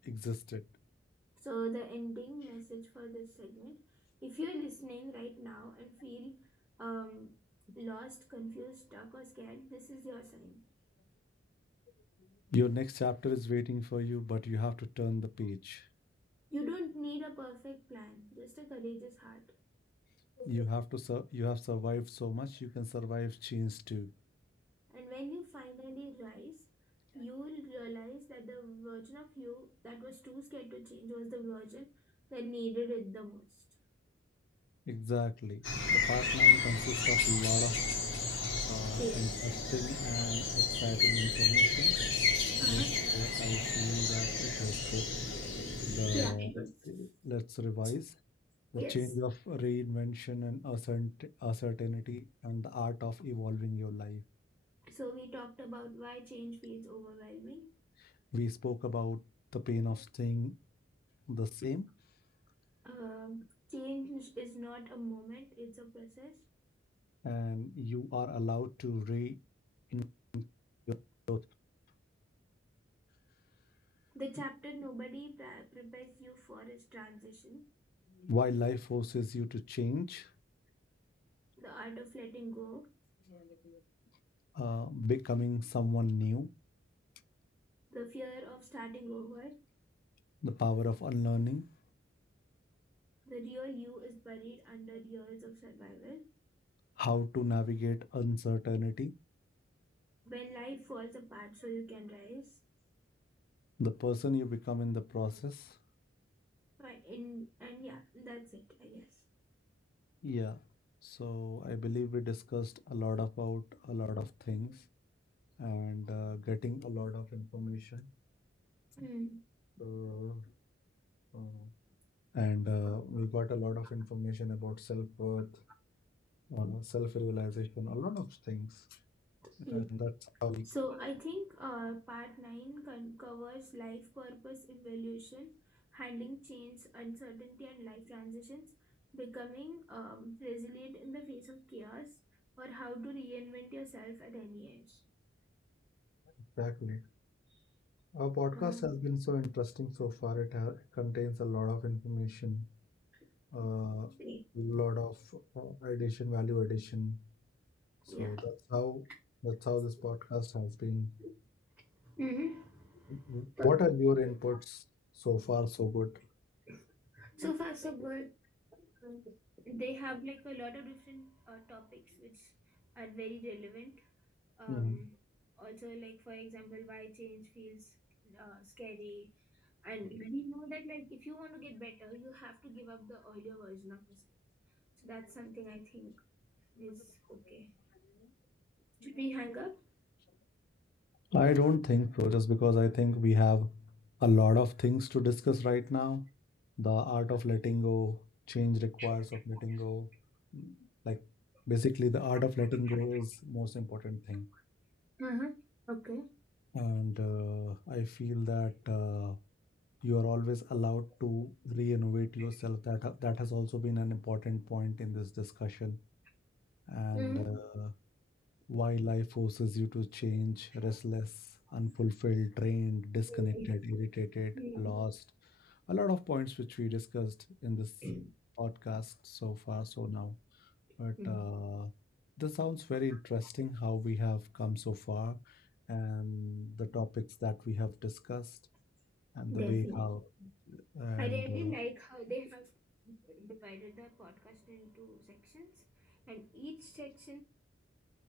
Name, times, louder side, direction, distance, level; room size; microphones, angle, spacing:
voice 1, 0.0-0.6 12.5-15.8 20.4-24.1 34.9-35.6 35.9-37.8 38.7-39.3 39.7-41.9 42.6-42.8 43.1-45.1 45.9-46.5 46.9-48.0 48.7-54.2 58.3-59.2 59.5-60.5 61.3-61.9 67.2-69.4 69.9-70.0 70.3-70.4 71.3-71.4 78.2-80.3 83.3-83.8 84.6-86.5 90.4-91.7 97.0-99.1 103.8-105.7 110.2-110.6 111.0-114.8 115.6-118.1 119.8-120.4 121.3-121.7 122.3-125.5 126.5-128.7 129.7-130.1 130.4-130.7 146.6-147.0 148.1-152.7 153.5-154.1 154.6-155.2 155.5-157.2 158.2-159.1 159.4-161.1 163.1-164.6 165.2-166.2 174.7-175.0 185.0-185.1 186.8-186.9 191.3-193.7 194.2-196.2 196.8-198.2 198.5-200.1 200.5-200.7 201.0-201.2 201.7-204.5 206.7-209.4 210.0-216.0 216.9-217.9 218.7-221.3 221.7-225.1 225.9-227.3 227.6-227.9 228.6-230.3 231.0-231.9 232.4-235.4 235.9-238.5 239.3-240.2 240.9-241.7, left 4 dB, 50° left, 0.3 m, -34 dB
voice 2, 1.4-6.5 6.8-7.4 7.8-10.6 16.5-19.4 24.9-26.6 27.1-31.9 32.3-33.6 36.4-36.6 38.9-39.3 42.6-43.0 46.1-47.1 47.8-47.9 48.8-49.1 54.8-57.7 62.8-63.4 63.7-66.4 74.1-77.7 81.6-82.9 87.9-89.6 93.3-96.3 100.3-102.6 106.8-109.2 119.0-119.4 122.8-123.3 125.4-125.5 129.4-129.9 130.6-138.7 139.1-142.1 142.6-145.0 147.5-147.6 148.5-148.9 153.1-153.3 154.2-154.4 154.7-154.8 158.1-158.4 161.2-161.3 162.0-164.1 166.7-166.8 167.1-168.3 168.8-169.3 169.6-174.1 174.6-175.2 175.6-177.9 178.2-179.3 179.8-184.2 185.0-186.1 186.8-187.7 189.0-189.8 199.0-199.4 199.7-199.8 202.3-203.2 204.3-204.6 205.2-205.6 205.9-206.3 212.4-212.5 217.1-217.5 220.7-221.0 223.3-223.7 224.5-224.9 228.0-228.3 231.2-231.6 233.1-233.2 233.6-233.7 239.5-240.1 240.4-240.5 241.2-242.7 243.0-247.4, equal, 5° right, 0.6 m, -44 dB
sound 1, 35.6-46.3, left 6 dB, 75° left, 0.9 m, -31 dB
4.3 x 2.4 x 3.0 m
head